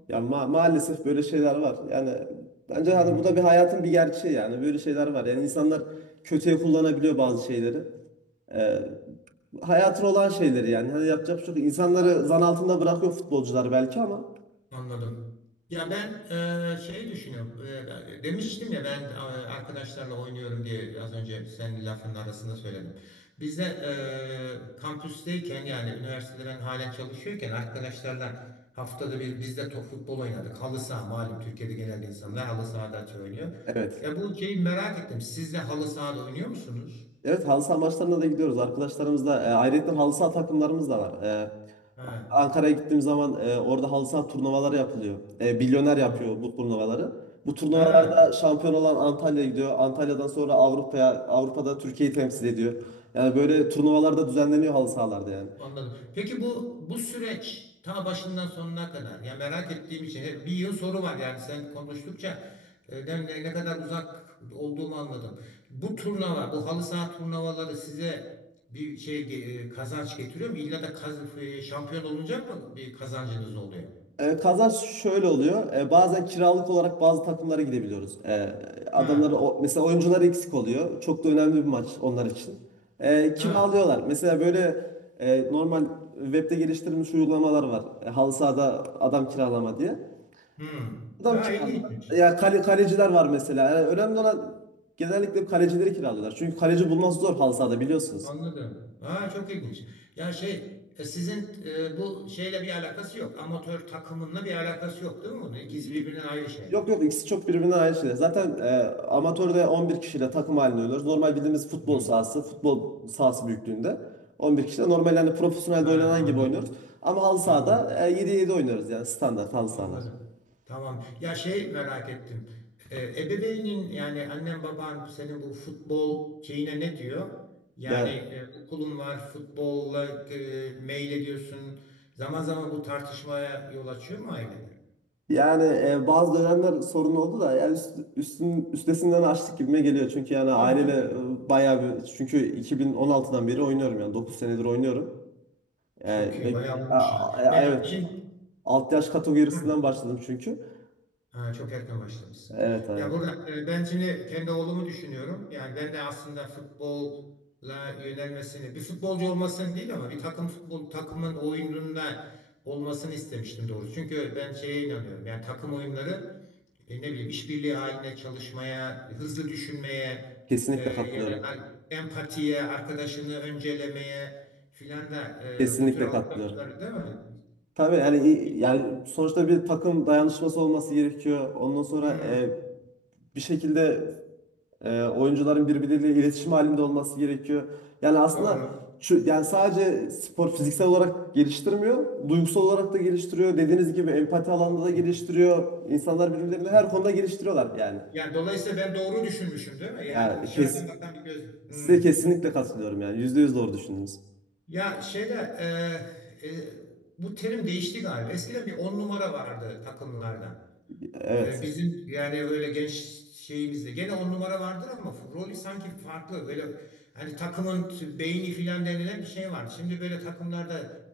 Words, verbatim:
Ya ma- maalesef böyle şeyler var. Yani bence hani bu da bir hayatın bir gerçeği yani. Böyle şeyler var. Yani insanlar kötüye kullanabiliyor bazı şeyleri. Ee, Hayatın olan şeyleri yani. Hani yapacak bir şey yok. İnsanları zan altında bırakıyor futbolcular belki ama Anladım. Ya ben e, şey düşünüyorum. E, ben- demiştim ya ben e, arkadaşlarla oynuyorum diye az önce senin lafının arasında söyledim. Bizde e, kampüsteyken yani üniversitelerin halen çalışıyorken arkadaşlarla haftada bir bizde top futbol oynadık. Halı saha malum Türkiye'de genelde insanlar halı sahada oynuyor. evet. Ya bu şeyi merak ettim. Siz de halı sahada oynuyor musunuz? Evet, halı saha maçlarına da gidiyoruz. Arkadaşlarımızla e, ayrıca halı saha takımlarımız da var. E, Ha, Ankara'ya gittiğim zaman e, orada halı saha turnuvaları yapılıyor. E, Milyoner yapıyor bu turnuvaları. Bu ha, turnuvalarda şampiyon olan Antalya gidiyor. Antalya'dan sonra Avrupa'ya, Avrupa'da Türkiye'yi temsil ediyor. Yani böyle turnuvalarda düzenleniyor halı sahalarda yani. anladım. Peki bu bu süreç ta başından sonuna kadar ya merak ettiğim için hep bir yıl soru var yani sen konuştukça e, ne, ne ne kadar uzak olduğumu anladım. Bu turnuva, bu halı saha turnuvaları size bir şey e, kazanç getiriyor mu? İlla da kaz, e, şampiyon olunca mı bir kazancınız oluyor? E, kazanç şöyle oluyor. E, bazen kiralık olarak bazı takımlara gidebiliyoruz. E, adamlar Ha, o, mesela oyuncular eksik oluyor. Çok da önemli bir maç onlar için. E, ha, kiralıyorlar. Mesela böyle e, normal webde geliştirilmiş uygulamalar var. E, halı sahada adam kiralama diye. hmm. Adam Ha, kiralıyorlar. ilginçmiş. Ya kale, kaleciler var mesela. Yani önemli olan genellikle kalecileri kiralıyorlar. Çünkü kaleci bulması zor halı sahada biliyorsunuz. Anladım. Ha, çok ilginç. Ya şey e, sizin e, bu şeyle bir alakası yok. Amatör takımınla bir alakası yok değil mi bunun? İkisi birbirinden ayrı şey. Yok yok, ikisi çok birbirinden ayrı şeyler. Zaten e, amatörde on bir kişiyle takım halinde oynuyoruz. Normal bildiğimiz futbol Hmm. sahası, futbol sahası büyüklüğünde. on bir kişiyle normal yani profesyonelde Ha, oynanan gibi oynuyoruz. anladım. Ama halı Anladım. sahada e, yediye yedi oynuyoruz yani standart halı sahalar. Anladım. Tamam. Ya şey merak ettim. E, ebeveynin yani annen baban senin bu futbol şeyine ne diyor? Yani Yani e, okulun var futbolla e, mail ediyorsun. Zaman zaman bu tartışmaya yol açıyor mu ailede? yani e, bazı dönemler sorun oldu da yani üst, üstün, üstesinden açtık gibime geliyor. Çünkü yani aileyle Tamam. e, bayağı bir çünkü iki bin on altıdan beri oynuyorum yani dokuz senedir oynuyorum. E, Çok iyi. ve- Bayağı olmuş ya. a- a- Ben evet, şimdi alt yaş kategorisinden başladım çünkü. Ha, çok erken başlamışsın. Evet, Ya aynen. burada e, ben şimdi kendi oğlumu düşünüyorum. Yani ben de aslında futbolla yönelmesini, bir futbolcu olmasını değil ama bir takım futbol takımın oyununda olmasını istemiştim doğrusu. Çünkü ben şeye inanıyorum. Yani takım oyunları e, ne bileyim işbirliği halinde çalışmaya, hızlı düşünmeye, e, Kesinlikle yani katılıyorum. empatiye, arkadaşını öncelemeye filan da e, bu tür Kesinlikle katılıyorum. avantajları değil mi? Tabii yani i- yani sonuçta bir takım dayanışması olması gerekiyor. Ondan sonra Hmm. e, bir şekilde e, oyuncuların birbirleriyle iletişim halinde olması gerekiyor. Yani aslında Doğru. şu yani sadece spor fiziksel olarak geliştirmiyor, duygusal olarak da geliştiriyor. Dediğiniz gibi empati alanında da geliştiriyor. İnsanlar birbirlerini her konuda geliştiriyorlar yani. Yani dolayısıyla ben doğru düşünmüşüm değil mi? Yani Yani dışarıdan kes, bakan bir göz. size Hmm. kesinlikle katılıyorum yani. Yüzde yüz doğru düşündünüz. Ya şeyde e, e, bu terim değişti galiba. Eskiden bir on numara vardı takımlarda. E, Evet. bizim yani öyle genç şeyimizde gene on numara vardır ama rolü sanki farklı. Böyle hani takımın beyni filan denilen bir şey var. Şimdi böyle takımlarda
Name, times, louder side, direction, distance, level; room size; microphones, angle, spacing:
voice 1, 0.1-5.9 6.3-7.8 8.5-9.2 9.5-14.2 33.7-33.9 37.2-41.5 42.3-47.1 47.4-52.8 53.1-55.5 74.2-82.6 83.0-84.8 85.2-85.9 86.2-90.0 91.2-91.8 92.1-94.5 95.0-98.2 105.7-106.0 106.7-112.9 113.2-114.0 114.4-116.7 117.0-120.0 127.9-128.1 135.3-145.1 146.0-146.5 146.9-147.8 148.7-150.6 152.5-153.1 170.5-171.4 175.6-176.6 177.8-182.5 183.4-184.1 184.8-187.7 188.0-188.6 189.0-190.1 190.4-198.0 200.1-200.7 201.8-204.2 211.0-211.5, right 2 dB, 45° right, 2.2 m, -23 dB
voice 2, 2.8-3.2 14.7-15.2 15.7-28.5 28.7-33.6 34.0-37.0 42.0-42.3 46.1-46.2 47.7-48.1 55.6-68.3 68.7-73.9 79.0-79.3 83.4-83.6 90.6-92.1 98.2-106.8 111.8-112.1 115.8-116.5 117.5-117.8 119.7-120.1 120.7-127.4 127.8-134.7 140.5-141.1 146.1-148.2 149.5-149.7 151.3-152.6 153.0-157.2 157.6-166.3 166.9-170.3 170.8-174.4 174.7-176.1 176.5-177.4 178.4-178.5 182.0-182.4 188.3-188.7 194.7-195.0 196.4-196.8 198.1-202.1 204.7-210.6 211.4-220.9, left 1 dB, 45° left, 4.5 m, -34 dB
28.0 x 24.0 x 5.0 m
head